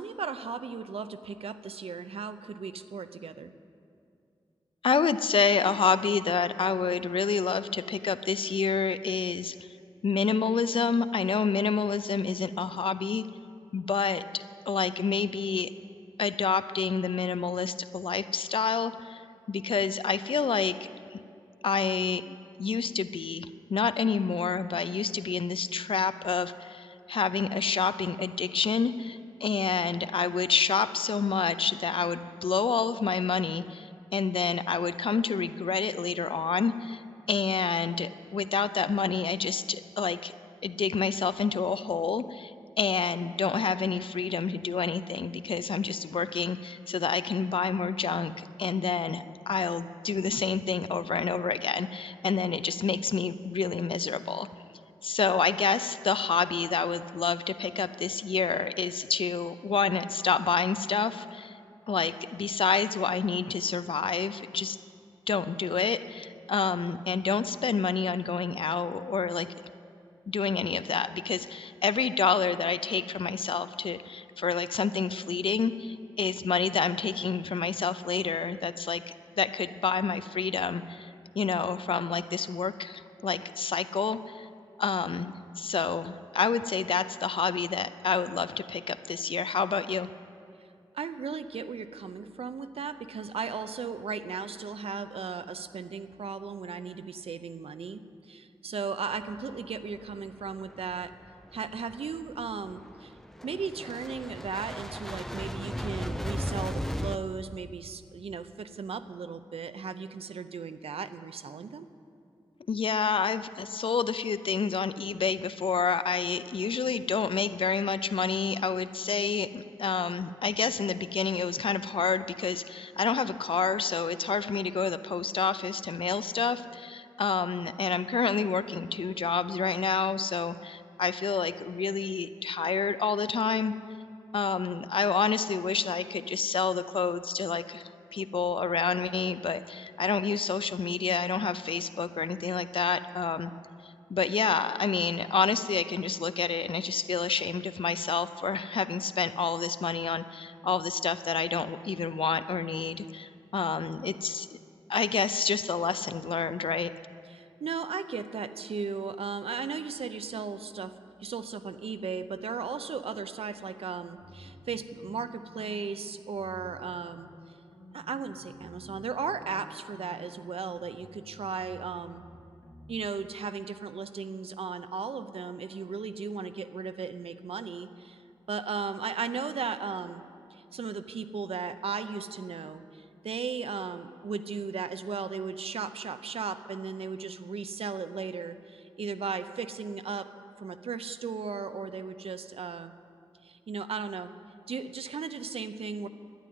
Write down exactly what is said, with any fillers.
me about a hobby you would love to pick up this year and how could we explore it together? I would say a hobby that I would really love to pick up this year is minimalism. I know minimalism isn't a hobby, but like maybe adopting the minimalist lifestyle because I feel like I used to be, not anymore, but I used to be in this trap of having a shopping addiction, and I would shop so much that I would blow all of my money and then I would come to regret it later on. And without that money, I just like dig myself into a hole and don't have any freedom to do anything because I'm just working so that I can buy more junk, and then I'll do the same thing over and over again, and then it just makes me really miserable. So I guess the hobby that I would love to pick up this year is to, one, stop buying stuff, like besides what I need to survive, just don't do it. Um, and don't spend money on going out or like doing any of that, because every dollar that I take from myself to for like something fleeting is money that I'm taking from myself later that's like that could buy my freedom, you know, from like this work like cycle. Um, so I would say that's the hobby that I would love to pick up this year. How about you? I really get where you're coming from with that because I also, right now, still have a, a spending problem when I need to be saving money. So I, I completely get where you're coming from with that. Ha have you, um, maybe turning that into like maybe you can resell the clothes, maybe, s- you know, fix them up a little bit. Have you considered doing that and reselling them? Yeah, I've sold a few things on eBay before. I usually don't make very much money. I would say, um, I guess in the beginning it was kind of hard because I don't have a car, so it's hard for me to go to the post office to mail stuff. Um, and I'm currently working two jobs right now, so I feel like really tired all the time. Um, I honestly wish that I could just sell the clothes to like people around me, but I don't use social media. I don't have Facebook or anything like that. Um, but yeah, I mean, honestly, I can just look at it and I just feel ashamed of myself for having spent all of this money on all of the stuff that I don't even want or need. Um, it's, I guess, just a lesson learned, right? No, I get that too. Um, I I know you said you sell stuff, you sold stuff on eBay, but there are also other sites like um, Facebook Marketplace or um, I I wouldn't say Amazon. There are apps for that as well that you could try. Um, you know, t- having different listings on all of them if you really do want to get rid of it and make money. But um, I, I know that um, some of the people that I used to know, they um, would do that as well. They would shop, shop, shop, and then they would just resell it later, either by fixing up from a thrift store or they would just, uh, you know, I don't know, do just kind of do the same thing.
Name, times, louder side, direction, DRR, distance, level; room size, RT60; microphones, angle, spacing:
voice 1, 0.0-3.5 90.9-98.0 98.3-101.1 101.5-103.1 103.4-111.9 157.3-160.9 161.2-167.3 167.9-172.2 172.9-178.2 178.5-180.2 180.5-190.3 190.6-192.9 193.4-194.3 194.7-196.1, right 5 dB, 85° right, 12 dB, 0.6 m, -36 dB
voice 2, 4.8-9.7 10.0-13.3 13.7-15.7 16.2-19.2 19.5-20.8 21.1-21.2 21.6-40.3 40.6-54.5 55.0-61.6 61.9-64.8 65.3-69.5 70.3-79.0 79.4-84.5 84.8-90.1 112.7-133.7 134.3-143.5 143.8-154.5 154.9-156.9, left 5 dB, 65° left, 14 dB, 0.5 m, -28 dB
sound 1, 99.3-99.4 99.8-100.2 100.5-107.2, equal, 5° left, 0.6 m, -36 dB
sound 2, 164.2-166.0 166.3-166.9 167.2-169.1 169.4-169.6 169.9-172.9, left 1 dB, 25° left, 3.8 m, -52 dB
12.0 x 10.5 x 9.3 m, 2.4 s
wide cardioid pair, 85°, 10 cm